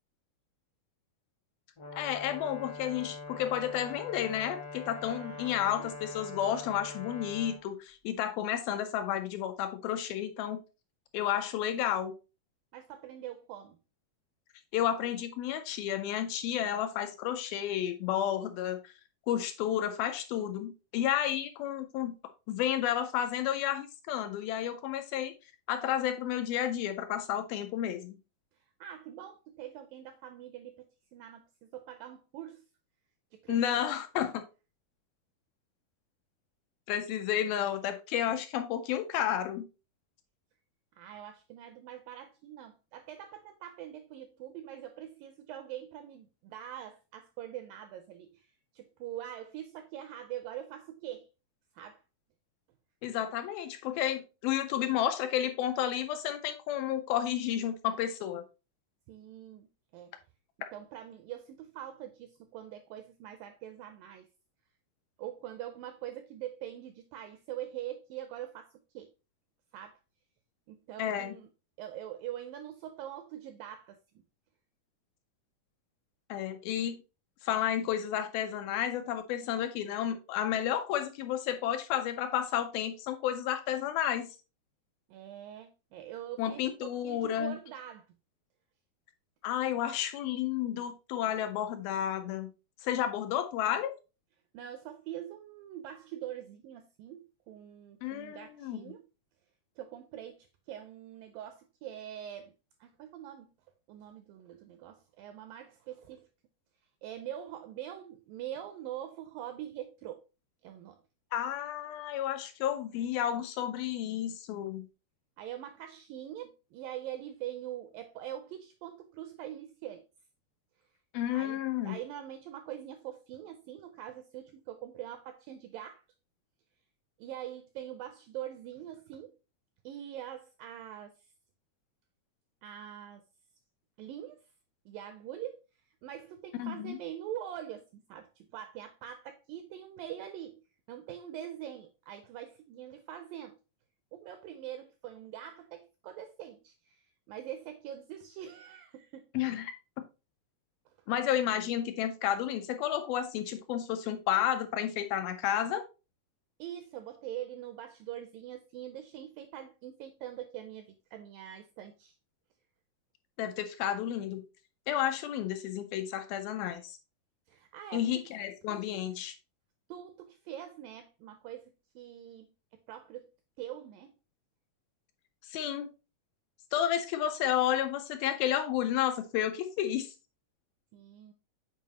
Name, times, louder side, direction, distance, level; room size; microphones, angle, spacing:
Brass instrument, 1.8-7.6, left 3 dB, 65° left, 1.0 m, -44 dB
voice 1, 2.0-10.6 11.1-12.1 14.7-18.9 19.3-22.2 22.5-25.3 25.7-28.2 33.5-34.4 36.9-39.7 53.0-58.4 60.6-60.7 71.0-71.3 76.3-77.0 77.4-84.3 86.4-87.6 89.4-92.5 92.8-94.0 98.0-98.8 111.3-114.9 121.1-122.0 136.6-137.0 149.4-149.7 151.1-155.8 163.4-164.4 164.9-167.0 167.9-169.3 175.5-175.9 176.7-180.1, left 11 dB, 80° left, 2.2 m, -31 dB
voice 2, 5.1-5.9 12.7-13.8 16.5-17.1 28.5-32.7 33.3-33.9 40.9-51.3 51.8-52.0 59.1-60.1 60.7-64.3 65.2-69.1 69.7-70.0 70.7-71.5 71.8-74.2 85.1-88.2 94.5-99.1 99.8-102.5 102.8-103.5 103.9-106.3 107.0-110.2 110.6-111.0 115.4-120.1 121.3-126.0 127.2-129.4 129.8-131.3 132.6-133.2 134.0-134.5 134.9-135.6 136.0-143.6 144.1-149.3 150.9-151.0 156.6-162.2 167.5-168.3 169.9-173.3 173.6-174.1 180.9-181.3, right 11 dB, 85° right, 2.0 m, -44 dB
7.3 x 4.6 x 2.8 m
omnidirectional pair, 4.5 m